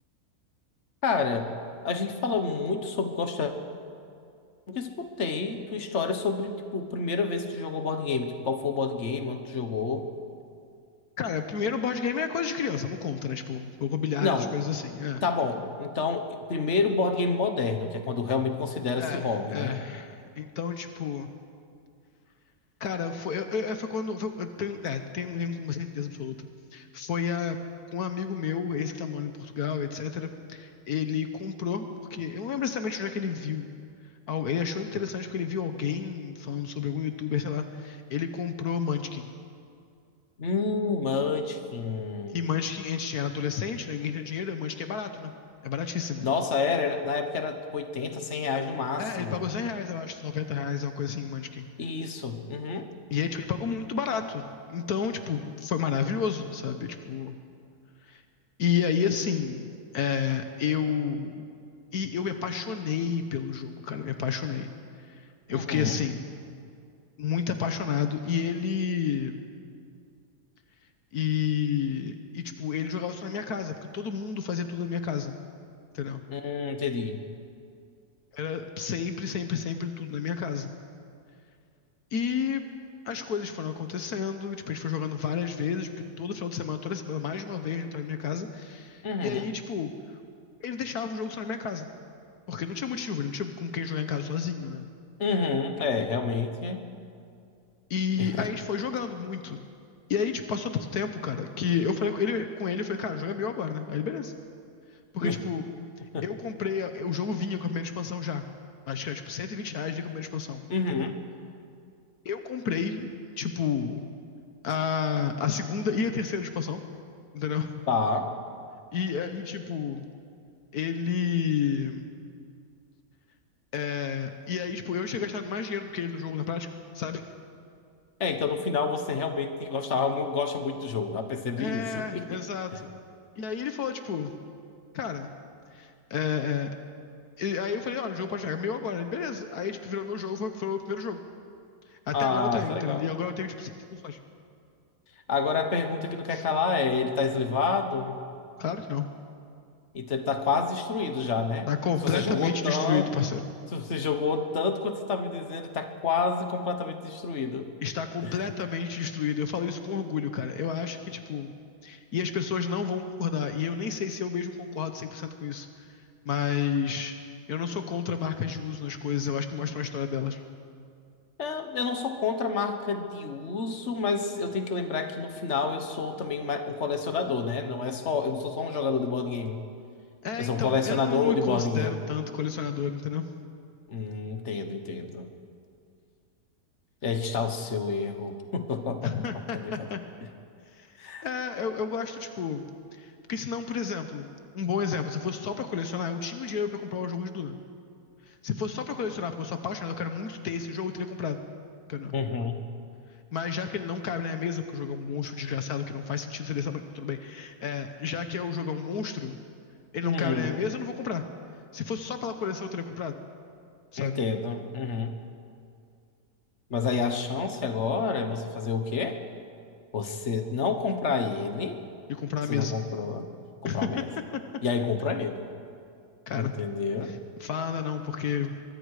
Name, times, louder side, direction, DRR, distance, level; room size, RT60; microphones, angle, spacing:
voice 1, 1.0-1.5 1.8-3.5 4.7-10.0 14.2-14.5 15.2-19.8 40.4-42.4 46.2-49.4 51.8-52.9 65.5-66.0 76.3-77.2 89.0-89.5 95.2-96.9 98.2-98.5 105.2-105.4 106.1-106.2 110.7-111.1 117.9-118.3 128.2-132.4 142.1-143.1 145.3-148.2 149.9-151.7 152.0-153.0 153.7-157.7 158.2-158.3 171.4-179.6 180.4-182.0 183.9-185.3 187.0-189.1 189.5-189.9 191.0-191.3 202.1-202.6 210.0-210.6 214.0-215.1 216.7-219.2 219.9-221.8 222.5-223.3 223.6-224.1 224.6-225.4 226.4-227.1, left 5 dB, 50° left, 7 dB, 1.6 m, -29 dB
voice 2, 11.2-15.2 19.0-21.3 22.8-27.6 27.9-33.7 34.3-39.3 42.3-45.3 45.6-46.3 49.0-51.7 53.1-57.4 58.1-58.2 58.6-59.7 59.9-61.4 61.9-64.7 65.1-66.3 67.2-69.4 71.1-75.4 75.9-76.2 78.3-80.7 82.1-82.6 83.1-90.2 90.6-91.9 92.5-94.9 97.9-99.6 100.1-104.3 105.1-105.6 106.0-108.4 108.9-110.6 111.0-111.1 112.2-113.1 113.4-114.1 114.6-116.8 117.3-117.8 118.9-120.1 120.7-122.1 123.7-126.7 126.9-127.3 131.6-132.9 133.4-134.3 134.9-135.3 135.7-136.7 137.4-141.2 141.9-144.2 146.3-146.4 148.6-149.1 151.7-153.4 157.8-161.5 161.8-167.1 167.5-170.4 180.2-183.3 189.0-190.0 190.7-192.6 192.9-194.3 194.5-197.6 198.3-201.4 201.9-202.1 203.3-209.4 209.9-211.2 211.7-213.2 213.9-214.2 222.1-222.8 223.6-223.9 224.3-224.4 226.3-226.5 227.0-228.6, left 7 dB, 80° left, 8 dB, 1.5 m, -31 dB
23.5 x 22.5 x 4.9 m, 2.4 s
omnidirectional pair, 1.6 m